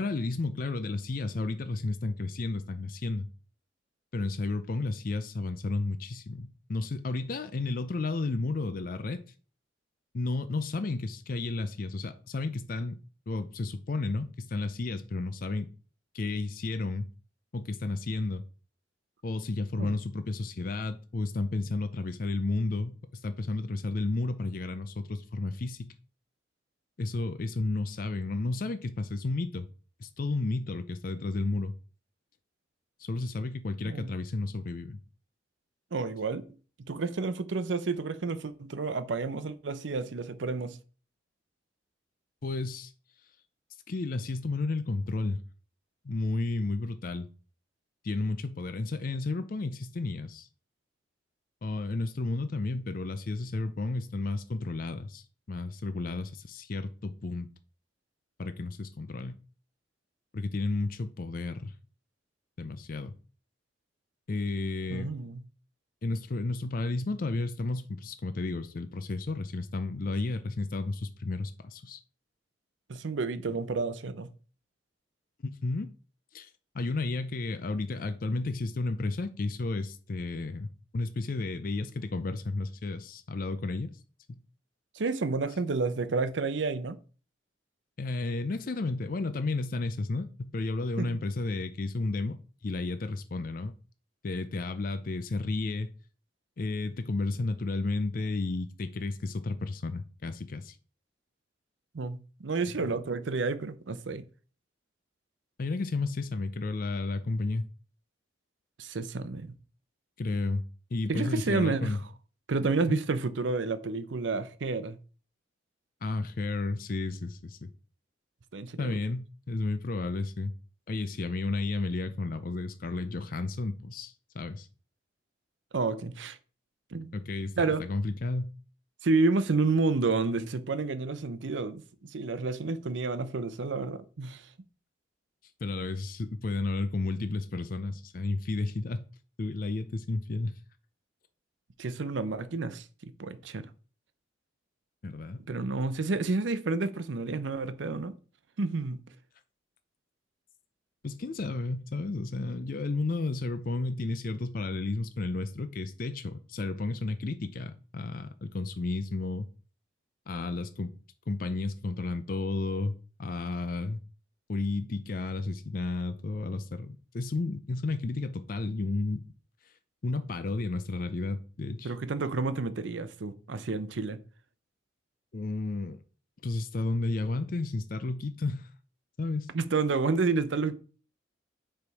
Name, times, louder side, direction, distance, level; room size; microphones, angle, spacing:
voice 1, 0.0-3.3 4.1-9.2 10.1-13.0 13.3-15.7 16.1-17.1 17.5-18.4 19.2-25.9 27.0-29.7 30.0-31.7 33.0-35.0 42.4-42.9 43.9-45.4 46.0-47.3 48.0-50.5 51.6-57.5 58.4-59.3 60.3-61.7 62.6-63.1 64.3-65.1 66.0-72.0 75.6-75.9 76.3-76.5 76.7-80.7 80.9-83.9 84.3-84.4 88.0-93.7 94.2-95.9 96.6-100.8 102.7-102.9 105.6-107.7 110.2-110.6 110.9-112.0 112.9-113.0 116.0-117.7 118.8-120.5 120.9-124.7 127.1-128.5 135.6-139.1 139.4-140.5 145.0-145.4 151.0-159.5 160.3-160.9 161.3-164.0 164.5-169.2 170.0-171.9 175.3-176.0 176.4-178.7 179.2-179.5, left 3 dB, 50° left, 0.5 m, -32 dB
voice 2, 35.9-36.4 36.9-40.8 64.9-65.4 72.9-74.3 84.9-87.0 91.0-91.1 101.9-104.2 108.8-109.5 111.1-112.0 112.5-115.0 118.5-118.9 125.7-126.4 126.9-127.1 127.6-127.8 129.0-134.5 141.8-143.7 145.5-148.1 148.6-149.0 171.8-174.2 179.5-180.7, right 3 dB, 80° right, 0.6 m, -30 dB
6.8 x 3.5 x 4.7 m
head